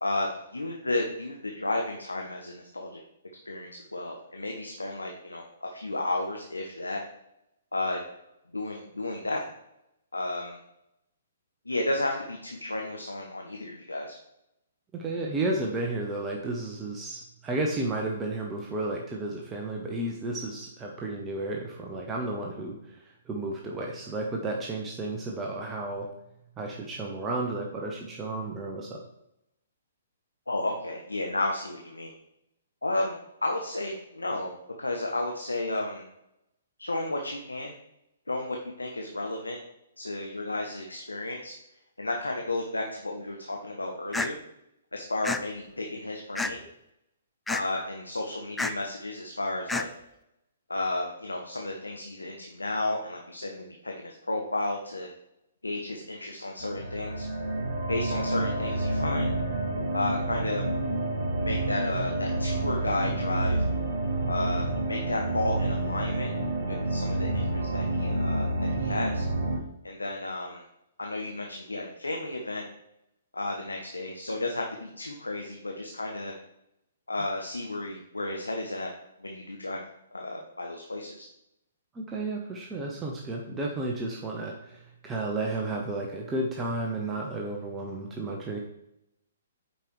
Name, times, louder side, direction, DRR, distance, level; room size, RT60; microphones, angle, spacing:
voice 1, 0.0-3.0 3.4-7.0 7.7-8.0 8.5-9.5 10.1-10.6 11.7-14.2 30.5-32.1 32.8-33.2 33.4-34.5 34.8-36.0 36.8-37.7 38.3-39.6 40.0-41.5 42.0-44.4 44.9-46.6 47.5-49.9 50.7-55.1 55.6-57.3 57.9-59.3 59.9-60.6 61.4-63.6 64.3-66.3 66.7-68.5 68.8-69.2 69.8-70.6 71.0-72.6 73.3-76.3 77.1-78.9 79.2-79.8 80.1-81.3, left 2 dB, 75° left, 1 dB, 0.9 m, -32 dB
voice 2, 14.9-26.1 26.6-29.0 81.9-88.6, right 2 dB, 15° right, -1 dB, 0.8 m, -32 dB
sound 1, 44.1-44.3 45.2-45.4 46.4-46.7 47.5-47.6 48.6-48.7 49.7-49.8, left 3 dB, 5° left, 0.3 m, -28 dB
sound 2, 56.6-69.6, right 2 dB, 45° right, 1.4 m, -29 dB
8.7 x 5.2 x 3.1 m, 0.82 s
figure-of-eight pair, 125°, 0 cm